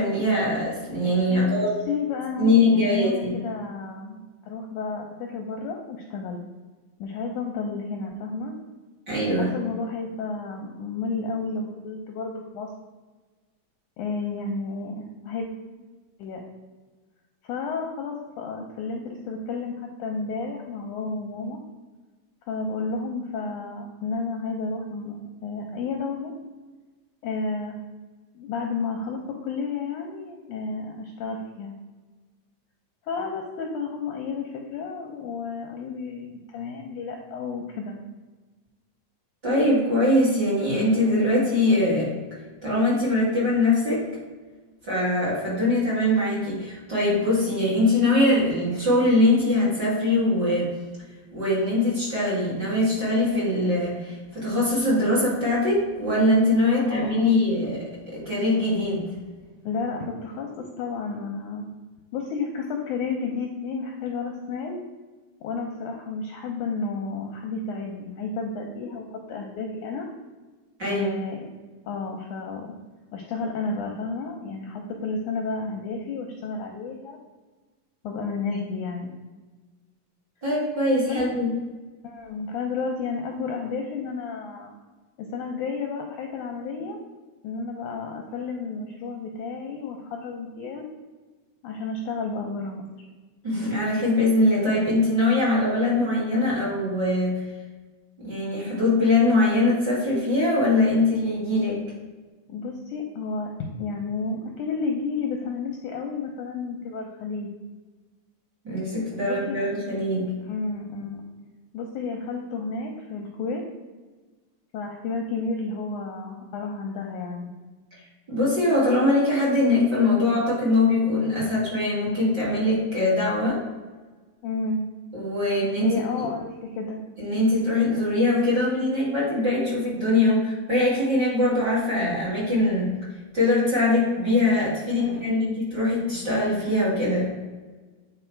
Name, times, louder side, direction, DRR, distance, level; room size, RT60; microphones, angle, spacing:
voice 1, 0.0-1.7 2.4-3.3 9.1-9.6 39.4-42.1 42.6-44.0 44.8-50.7 51.3-59.1 70.8-71.1 80.4-81.5 93.4-97.4 98.2-101.8 108.6-110.3 118.3-123.6 125.1-125.9 127.2-132.9 133.3-137.3, left 2 dB, 35° right, -7 dB, 2.3 m, -22 dB
voice 2, 1.3-1.6 1.9-6.4 7.0-8.5 9.3-12.7 14.0-15.5 16.2-16.5 17.4-21.6 22.5-26.3 27.2-27.8 28.4-31.7 33.1-38.0 56.7-57.4 59.6-61.7 62.1-64.8 65.4-70.1 70.9-71.4 71.9-72.7 73.1-77.2 78.0-79.2 81.1-81.2 82.0-84.7 85.2-87.0 87.4-90.9 91.6-92.9 102.5-103.5 103.8-107.5 109.3-109.6 110.4-111.2 111.7-113.6 114.7-117.5 124.4-124.9 125.8-127.0 135.0-135.6, left 4 dB, 75° left, 2 dB, 1.8 m, -31 dB
9.1 x 3.8 x 4.5 m, 1.3 s
omnidirectional pair, 4.2 m